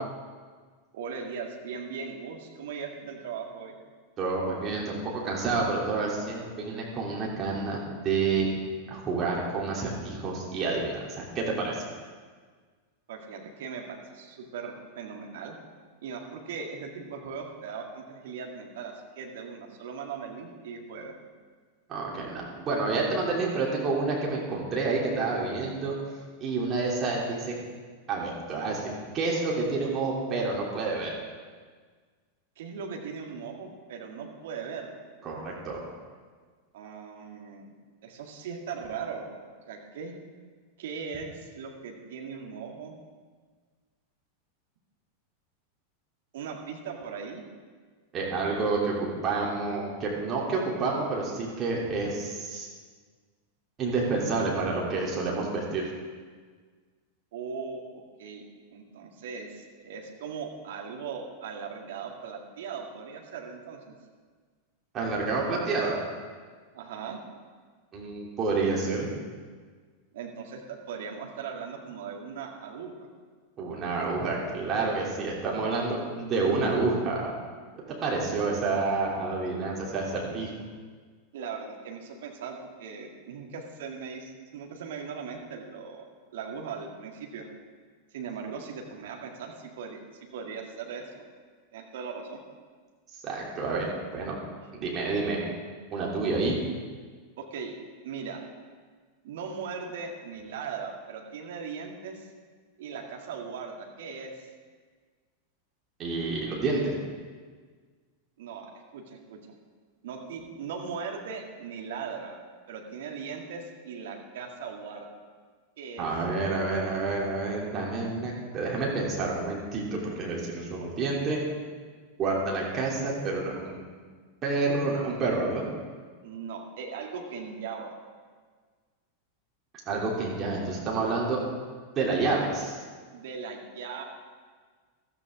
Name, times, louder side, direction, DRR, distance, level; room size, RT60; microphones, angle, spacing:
voice 1, 0.9-3.8 13.1-15.6 16.0-21.1 32.6-35.0 36.7-37.7 38.0-39.3 39.7-40.1 40.8-43.0 46.3-47.4 57.3-58.4 58.7-63.9 66.7-67.2 70.1-72.9 81.3-87.5 88.1-91.2 91.7-92.4 97.4-97.7 98.0-98.4 99.2-102.3 102.8-104.5 108.4-109.4 110.0-112.4 112.7-115.1 115.8-116.0 126.2-127.9 133.1-134.0, right 5 dB, 55° right, 1 dB, 1.9 m, -39 dB
voice 2, 4.2-8.5 8.9-11.8 21.9-26.0 26.4-27.5 28.1-28.9 29.1-31.1 35.2-35.8 48.1-52.7 53.8-55.8 64.9-66.0 67.9-69.1 73.6-77.3 78.0-80.5 93.2-94.4 94.7-95.4 95.9-96.6 106.0-107.0 116.0-121.4 122.2-123.8 124.4-125.6 129.9-131.4 131.9-132.8, right 3 dB, 30° right, -3 dB, 2.9 m, -29 dB
14.5 x 13.5 x 3.6 m, 1.5 s
figure-of-eight pair, 90°, 0 cm